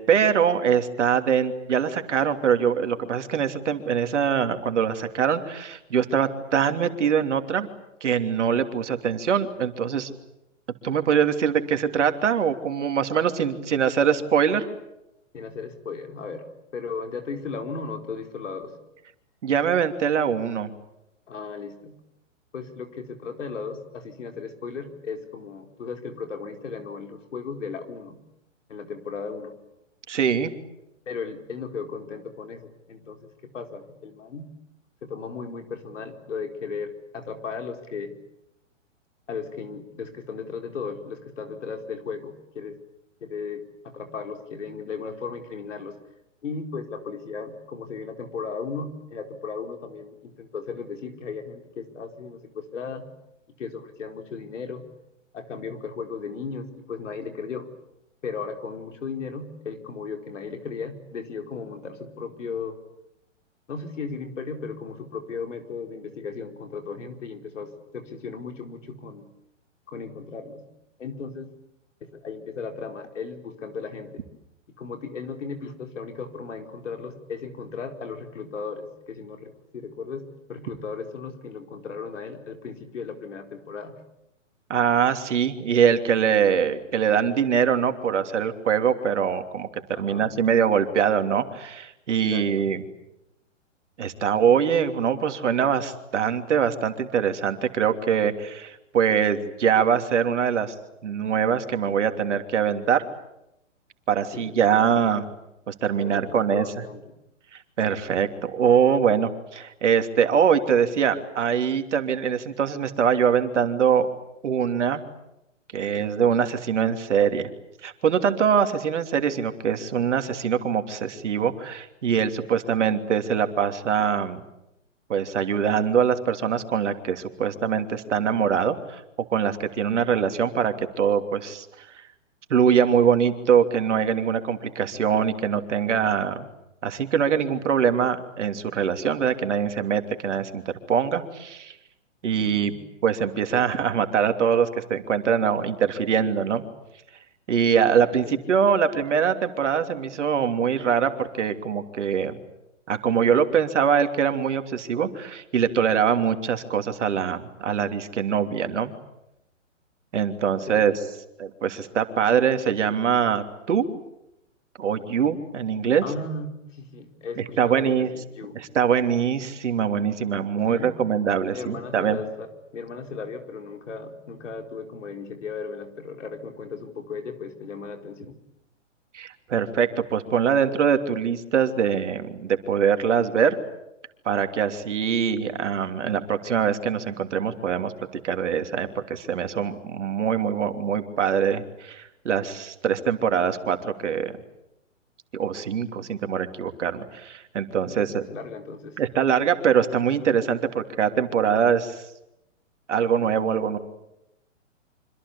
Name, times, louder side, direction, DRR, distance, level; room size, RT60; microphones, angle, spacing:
voice 1, 0.0-7.7 8.0-10.1 10.8-14.6 19.4-20.7 30.1-30.5 84.7-92.8 94.0-100.7 101.0-103.0 104.1-105.3 105.7-106.7 107.8-114.1 114.4-115.0 115.7-117.5 117.8-124.4 125.1-129.0 129.3-132.0 132.5-136.4 136.8-140.6 140.9-141.7 142.2-142.7 143.0-146.7 147.5-152.4 152.9-158.9 160.1-160.9 161.4-163.9 164.8-166.0 167.4-168.1 168.5-172.2 179.1-183.6 184.2-187.9 188.2-194.3 195.3-198.2 199.0-202.0 202.9-203.8, right 7 dB, 65° right, 7 dB, 3.1 m, -23 dB
voice 2, 15.3-16.5 16.7-18.7 21.3-21.9 22.5-28.2 28.7-29.5 31.1-33.2 33.4-34.5 35.0-38.1 39.3-42.8 43.2-45.9 46.4-53.0 53.6-54.8 55.3-57.7 58.2-62.8 63.7-69.3 69.9-70.6 71.0-71.5 72.1-74.3 74.8-84.0 89.9-90.3 92.3-92.7 104.3-104.6 106.0-107.0 142.5-142.8 148.2-148.4 160.7-160.8 166.0-168.6 170.7-171.0 171.5-178.4 197.8-199.0, left 5 dB, 70° left, 5 dB, 4.7 m, -36 dB
27.0 x 26.0 x 8.5 m, 0.85 s
hypercardioid pair, 130°, 38 cm